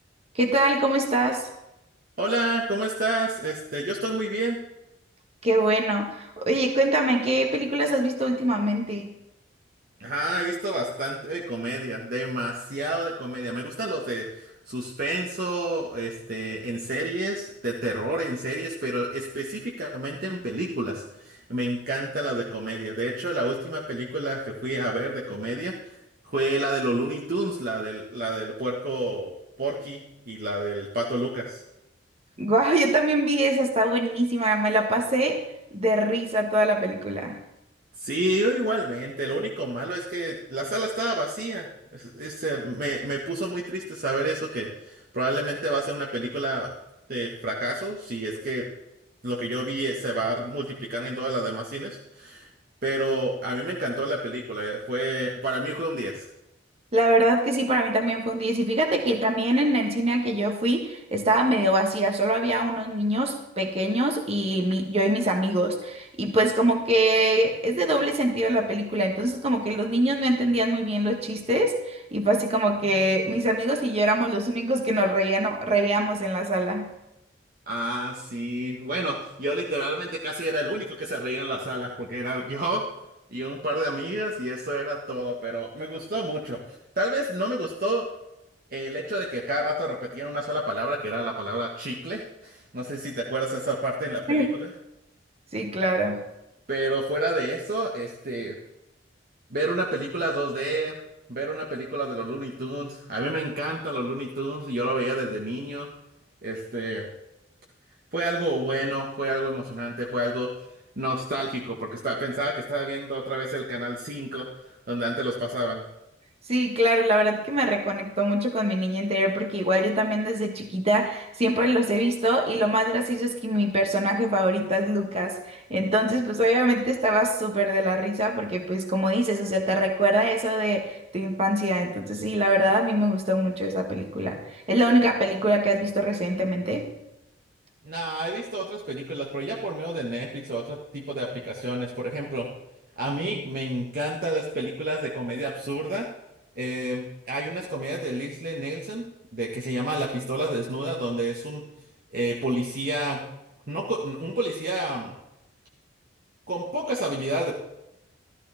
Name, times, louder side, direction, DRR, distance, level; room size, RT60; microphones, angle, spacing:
voice 1, 0.3-1.5 5.4-9.1 32.4-35.4 35.7-37.4 56.9-76.9 94.3-94.5 95.5-96.2 116.5-136.9, right 1 dB, 35° right, 3 dB, 1.6 m, -24 dB
voice 2, 2.2-4.6 10.0-25.7 26.2-29.3 29.6-31.6 38.0-46.7 47.1-48.7 49.2-52.5 52.8-56.2 77.7-82.8 83.3-86.6 87.0-88.1 88.7-94.4 96.7-98.6 99.5-101.0 101.3-105.9 106.4-107.1 108.1-110.5 111.0-114.5 114.9-115.8 137.8-142.5 143.0-146.1 146.5-149.0 149.3-151.6 152.1-153.2 153.7-155.1 156.5-157.5, right 1 dB, 55° right, -1 dB, 1.7 m, -29 dB
14.5 x 13.5 x 3.6 m, 0.88 s
head